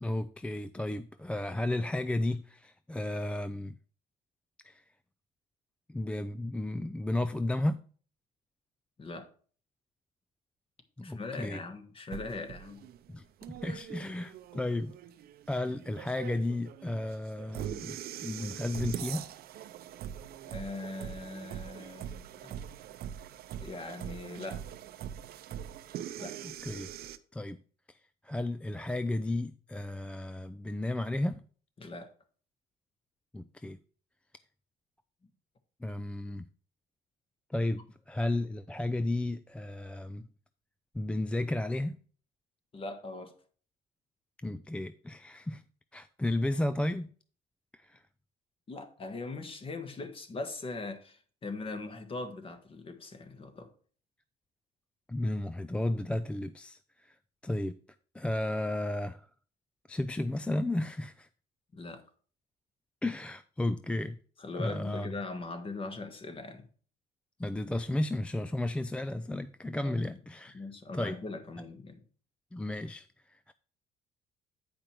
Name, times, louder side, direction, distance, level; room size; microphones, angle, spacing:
voice 1, 0.0-3.8 4.6-4.8 5.9-7.8 11.0-11.6 13.1-14.9 15.5-19.3 26.4-26.9 27.3-27.6 27.9-28.0 28.2-31.4 33.3-33.8 35.8-36.4 37.5-40.3 40.9-42.0 44.4-45.6 45.9-47.1 47.7-48.0 55.1-57.1 57.4-57.8 58.1-59.3 59.9-61.3 63.0-64.2 64.6-65.1 67.4-70.6 70.9-71.2 72.5-73.5, left 1 dB, 5° left, 0.3 m, -33 dB
voice 2, 11.0-12.9 13.7-13.8 20.5-22.7 23.6-24.6 26.2-26.4 31.8-32.1 42.7-43.3 48.7-53.7 61.7-62.0 64.4-66.7 69.8-70.2 70.5-72.0, left 3 dB, 30° left, 1.5 m, -40 dB
sound 1, 12.1-27.2, right 10 dB, 65° right, 0.7 m, -43 dB
8.8 x 5.2 x 4.5 m
cardioid pair, 110°, 17 cm